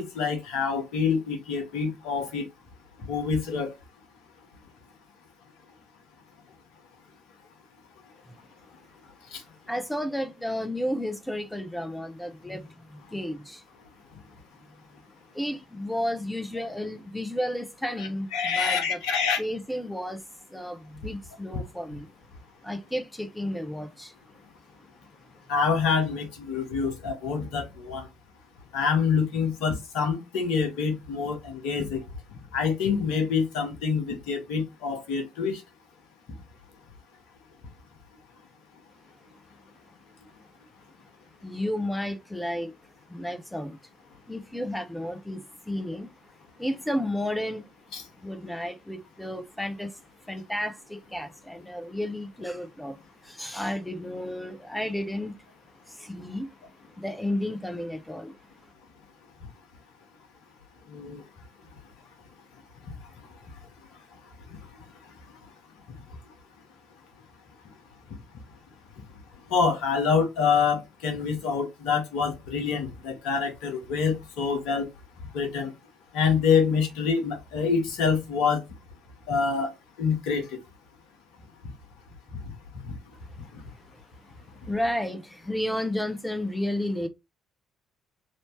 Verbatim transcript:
It's like have feel it a bit of it movie's rut. I saw that uh, new historical drama, The Glept Cage. It was usual, visually stunning, but the pacing was a bit slow for me. I kept checking my watch. I've had mixed reviews about that one. I am looking for something a bit more engaging. I think maybe something with a bit of a twist. You might like Knives Out if you have not seen it. It's a modern good night with a fantas- fantastic cast and a really clever plot. I did not, I didn't see the ending coming at all. Oh, I loved uh, Can Miss Out. That was brilliant. The character were so well written, and the mystery uh, itself was uh, incredible. Right, Rion Johnson really nailed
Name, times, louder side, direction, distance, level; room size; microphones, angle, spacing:
voice 1, 0.0-2.5 3.1-3.7 9.3-9.4 16.6-16.7 18.3-19.4 25.5-28.1 28.7-32.0 32.5-35.6 47.9-48.0 60.9-61.2 69.5-74.9 75.3-75.7 76.1-78.6 79.3-79.7 80.0-80.5, left 5 dB, 65° left, 0.9 m, -26 dB
voice 2, 9.7-13.6 15.3-19.0 19.4-20.2 20.5-22.1 22.6-24.1 41.4-42.7 43.1-43.9 44.3-46.1 46.5-47.7 48.2-55.4 55.9-56.6 57.0-58.4 83.9-84.0 84.7-87.1, left 1 dB, 5° left, 0.7 m, -32 dB
3.1 x 2.8 x 3.1 m
figure-of-eight pair, 45°, 0 cm